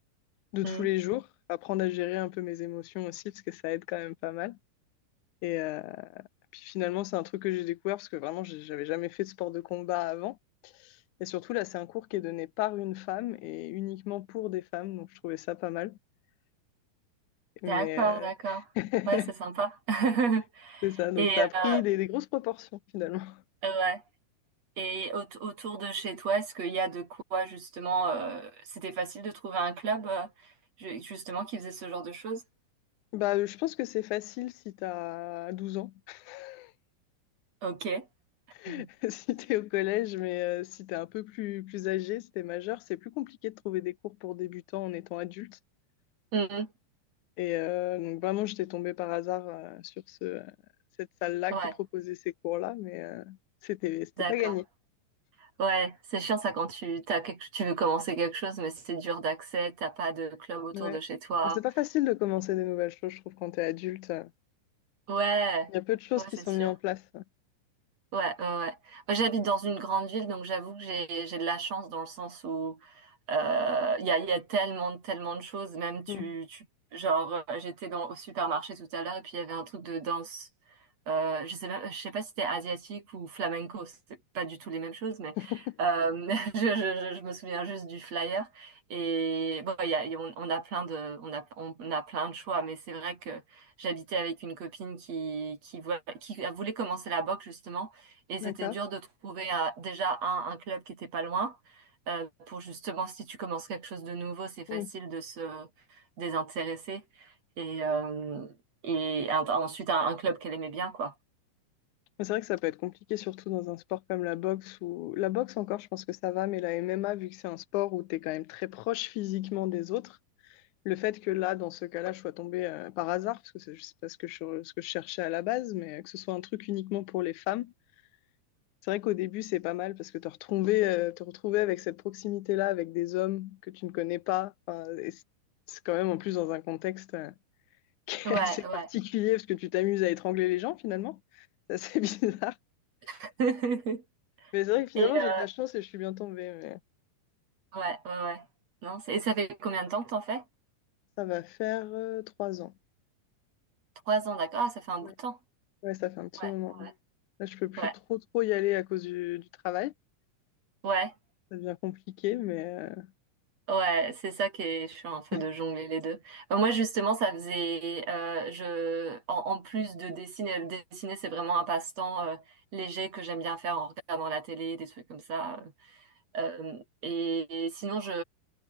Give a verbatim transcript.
de tous les jours, apprendre à gérer un peu mes émotions aussi, parce que ça aide quand même pas mal. Et euh, puis finalement, c'est un truc que j'ai découvert parce que vraiment, j'avais jamais fait de sport de combat avant. Et surtout, là, c'est un cours qui est donné par une femme et uniquement pour des femmes, donc je trouvais ça pas mal. Mais, D'accord, euh, d'accord. Ouais, c'est sympa. c'est ça, donc ça Et a euh, pris des, des grosses proportions finalement. ouais. Et aut- autour de chez toi, est-ce qu'il y a de quoi justement, euh, c'était facile de trouver un club euh, ju- justement qui faisait ce genre de choses? Bah, je pense que c'est facile si t'as douze ans, Ok. si t'es au collège, mais euh, si t'es un peu plus, plus âgé, si t'es majeur, c'est plus compliqué de trouver des cours pour débutants en étant adulte. Mhm. Et euh, donc vraiment, j'étais tombée par hasard euh, sur ce, euh, cette salle-là qui Ouais, proposait ces cours-là, mais euh, c'était, c'était pas d'accord. gagné. Ouais, c'est chiant ça quand tu t'as quelque, tu veux commencer quelque chose, mais c'est dur d'accès, t'as pas de club autour de Ouais. chez Bah, c'est toi. pas facile de commencer des nouvelles choses, je trouve, quand t'es adulte. Ouais, Il y a peu de choses ouais, qui c'est sont mises en sûr. place. Ouais, ouais, ouais. Moi, j'habite dans une grande ville, donc j'avoue que j'ai j'ai de la chance dans le sens où euh, il y a, il y a tellement, tellement de choses. Même Mm. tu, tu genre, euh, j'étais dans au supermarché tout à l'heure et puis il y avait un truc de danse. Euh, je sais pas, je sais pas si c'était asiatique ou flamenco. C'est pas du tout les mêmes choses, mais euh, je, je, je, je me souviens juste du flyer. Et bon, il y a, on, on a plein de, on a, on a plein de choix, mais c'est vrai que j'habitais avec une copine qui, qui, voit- qui voulait commencer la boxe justement. Et c'était D'accord. dur de trouver euh, déjà un, un club qui était pas loin. Euh, pour justement, si tu commences quelque chose de nouveau, c'est Oui. facile de se désintéresser. Et, euh, et un- ensuite, un, un club qu'elle aimait bien, quoi. Mais c'est vrai que ça peut être compliqué, surtout dans un sport comme la boxe ou la boxe encore, je pense que ça va, mais la M M A, vu que c'est un sport où tu es quand même très proche physiquement des autres, le fait que là, dans ce cas-là, je sois tombée euh, par hasard, parce que c'est juste pas ce que je, ce que je cherchais à la base, mais que ce soit un truc uniquement pour les femmes, c'est vrai qu'au début, c'est pas mal parce que te retrouver, euh, te retrouver avec cette proximité-là, avec des hommes que tu ne connais pas, enfin, et c'est c'est quand même en plus dans un contexte euh, qui est Ouais, assez ouais. particulier parce que tu t'amuses à étrangler les gens finalement. C'est assez bizarre. Mais c'est vrai que Et finalement, j'ai de la euh, chance et je suis bien tombée. Mais ouais, ouais, ouais. Non, c'est, et ça fait combien de temps que t'en fais? ça va faire euh, trois ans. Trois ans, d'accord. Ah, ça fait un bout Ouais. de temps. Ouais, ça fait un petit Ouais, moment. ouais, Là, je peux plus ouais. trop trop y aller à cause du, du travail. Ouais, Ça devient compliqué, mais euh, ouais, c'est ça qui est, je suis un peu de jongler les deux. Euh, Moi, justement, ça faisait, euh, je, en, en plus de dessiner, dessiner, c'est vraiment un passe-temps euh, léger que j'aime bien faire en regardant la télé, des trucs comme ça. Euh, et, et sinon, je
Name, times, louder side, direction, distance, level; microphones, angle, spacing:
voice 1, 0.5-4.6 5.4-6.3 6.5-10.4 10.6-16.0 17.6-18.3 18.8-19.3 20.8-22.7 22.9-23.4 33.1-36.7 38.6-45.6 47.4-50.5 51.0-51.6 51.9-53.4 53.6-54.6 60.7-61.0 61.4-64.3 65.7-67.2 76.1-76.3 85.4-85.8 98.4-98.8 104.7-104.9 112.2-120.2 120.5-120.6 120.9-127.7 128.8-135.2 135.7-137.3 138.1-138.6 138.9-142.6 144.5-146.8 151.2-152.7 155.8-156.9 157.4-159.9 161.5-163.1 165.3-165.4, left 17 dB, 70° left, 2.0 m, -32 dB
voice 2, 17.7-18.7 19.1-20.9 21.2-21.8 23.6-24.0 24.8-30.3 30.8-32.4 37.6-38.1 38.7-38.9 46.3-46.7 51.5-51.7 54.2-54.5 55.6-61.6 65.1-65.7 66.2-66.7 68.1-76.6 76.9-80.5 81.1-83.9 84.3-85.4 85.8-101.6 102.1-105.7 106.2-107.3 107.6-108.5 108.8-111.1 138.2-138.9 143.1-144.0 144.4-144.5 145.0-145.5 147.7-148.5 148.8-150.4 154.1-155.4 156.4-156.9 157.8-157.9 160.8-161.1 163.7-172.4 172.7-175.7 176.3-178.2, right 4 dB, 50° right, 4.6 m, -32 dB
omnidirectional pair, 4.0 m